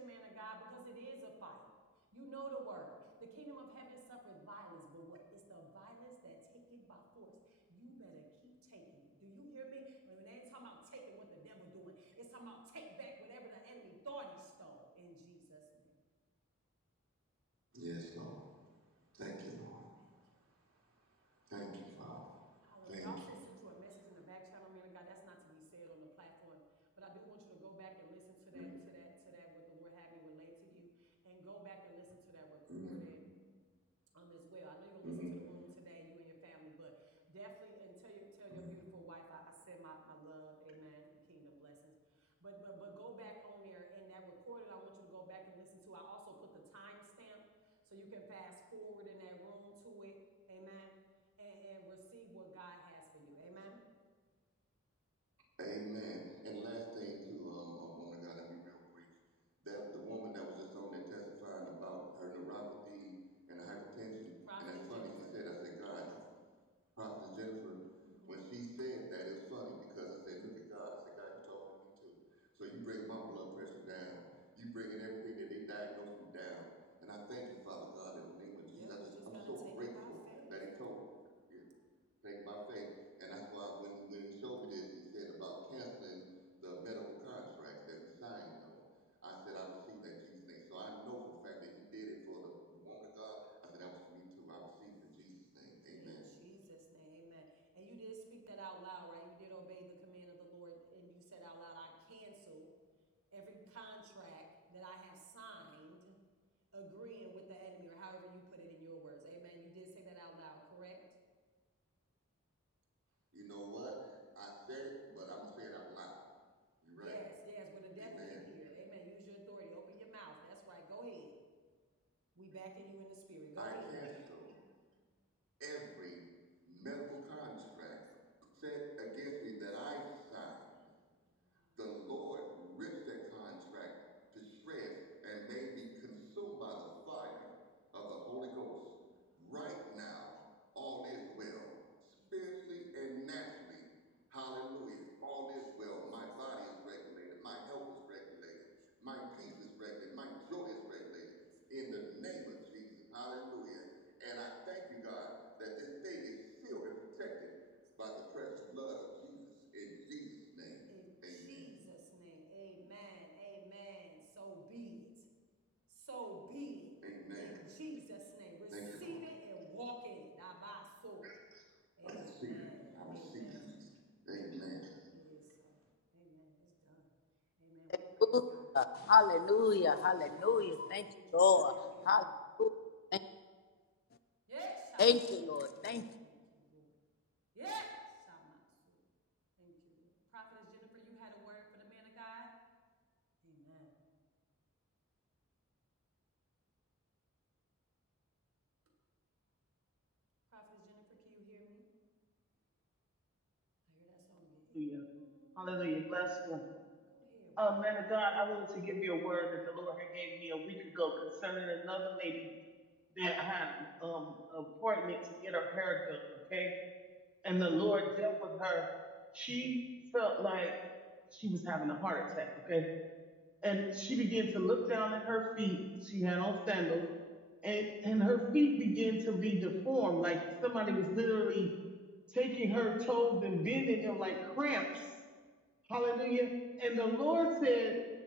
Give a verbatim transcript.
man of God, because it is a fight. You know the word. The kingdom of heaven suffereth violence, but what is the violence that take it by force? You better keep taking. Do you hear me? When they ain't talking about taking what the devil doing, it's talking about take back whatever the enemy thought he stole in Jesus' name. Yes, Lord. Thank you, Lord. Thank you, Father. Thank Y'all listen to a message in the back channel, man of God. That's not to be said on the platform, but I do want you to go back and listen to that, mm-hmm. to that, to that, what the Lord had me relate to you, and go back and listen to that recording mm-hmm. um, as well. I know you're gonna listen mm-hmm. to the room today, you and your family, but definitely, and tell your tell your beautiful wife I, I send my, my love, amen, kingdom blessings. But but but go back on there and that recording. I want you to go back and listen to. I also put the time stamp so you can fast forward in that room to it, amen. And, and receive what God has for you. Amen? Amen. And last thing too, um, woman of God, let me real quick. That the woman that was just on there testifying about her neuropathy and hypertension. Prophet and that's funny, Jennifer. She said, I said, God, Prophet Jennifer, when she said that, it was funny because I said, look at God. I said, God, you're talking to me too. So you bring my blood pressure down. You bringing everything that they diagnosed me down. And I thank you, Father God, in the name of Jesus. Yeah, I'm so grateful that he told me. Take my faith, and that's why when, when he showed me this, he said about canceling the medical contracts that we signed on. I said, I received that Jesus name. So I know for a fact that he did it for the woman of God. I said, that was for me too. I received it in Jesus' name. Amen. In Jesus' name, amen. And you did speak that out loud, right? You did obey the command of the Lord, and you said out loud, I cancel every contract that I have signed agreeing with the enemy, or however you put it in your words. Amen. You did say that out loud, correct? You know what? I said it, but I'm saying it out loud. You're right. Yes, yes, with the devil in here. Amen. Use your authority. Open your mouth. That's right. Go ahead. We backing you in the spirit. Go I ahead. Cancel every medical contract set against me that I signed. The Lord ripped that contract to shreds and made me consumed by the fire of the Holy Ghost. Right now, all is well. Spiritually and naturally, hallelujah, all is well. My body is regulated, my health is regulated, my peace is regulated, my joy is regulated, in the name of Jesus, hallelujah. And I thank you, God, that this thing is sealed and protected by the precious blood of Jesus, in Jesus' name, in amen. Jesus' name, amen, amen, so be it. So be it, amen. In Jesus' name, receive it and walk in it, Abaso. I receive it. I receive it. Amen. Yes, amen. It's done. Amen. Hallelujah. Hallelujah. Thank you, Lord. Hallelujah. Thank you. Yes. Thank you, Lord. Thank you. Yes. Thank you. Prophetess Jennifer, you had a word for the man of God? Amen. Prophetess Jennifer, can you hear me? I hear that song. Hallelujah. Hallelujah. Bless you. Uh, man of God, I wanted to give you a word that the Lord had gave me a week ago concerning another lady that had um an appointment to get her hair done, okay? And the Lord dealt with her. She felt like she was having a heart attack, okay? And she began to look down at her feet. She had on sandals. And, and her feet began to be deformed, like somebody was literally taking her toes and bending them like cramps. Hallelujah. And the Lord said,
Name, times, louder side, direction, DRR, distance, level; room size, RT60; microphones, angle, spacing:
voice 1, 0.0-1.7 2.1-7.3 7.7-15.9 20.0-20.2 22.6-26.6 27.0-30.9 31.2-33.3 34.1-37.0 37.3-41.9 42.4-47.4 47.9-50.2 50.5-50.9 51.4-53.8 64.5-65.4 68.0-68.4 78.7-80.6 96.0-97.5 97.7-102.7 103.3-106.1 106.7-111.0 117.0-121.3 122.4-124.0 142.2-142.3 160.9-165.1 166.0-166.9 167.4-168.7 169.0-171.3 172.0-173.7 175.1-175.7 176.1-177.0 177.6-178.6 179.5-182.3 184.5-185.0 185.6-186.9 187.5-188.0 188.3-188.6 189.6-192.5 193.4-193.9 200.5-201.8 203.9-206.0 207.1-207.6, right 2 dB, 90° right, 3 dB, 1.8 m, -53 dB
voice 2, 17.7-18.5 19.1-19.8 20.7-21.1 21.5-23.4 28.5-28.7 32.7-33.1 35.0-35.7 38.5-38.7 55.6-59.1 59.6-63.1 63.5-64.3 64.6-66.2 67.0-67.8 68.3-72.1 72.5-74.2 74.5-76.7 77.0-80.2 80.5-81.0 81.5-81.6 82.2-82.8 83.2-86.2 86.6-88.8 89.2-93.4 93.6-96.3 113.3-116.3 116.8-117.2 118.0-118.4 123.6-124.6 125.6-126.3 126.6-128.0 128.5-130.8 131.8-133.9 134.3-134.9 135.2-137.5 137.9-138.9 139.3-140.3 140.7-141.7 142.0-143.8 144.3-148.7 149.0-151.3 151.7-153.8 154.2-155.3 155.6-157.5 158.0-159.4 159.7-160.9 161.2-161.8 167.0-167.6 168.7-169.2 171.2-171.6 172.0-174.0 174.2-175.1, right 2 dB, 70° right, -3 dB, 3.1 m, -48 dB
voice 3, 178.7-181.1 181.3-181.8 182.1-182.2 182.6-182.7 185.0-186.0, left 5 dB, 45° left, 13 dB, 0.4 m, -29 dB
voice 4, 205.6-206.6 207.6-212.5 213.2-216.7 217.4-218.8 219.3-219.8 220.1-220.7 221.3-222.9 223.6-227.1 227.6-231.7 232.3-235.0 235.9-236.5 236.8-237.9, equal, 5° right, -1 dB, 1.0 m, -35 dB
17.5 x 7.7 x 4.4 m, 1.4 s
head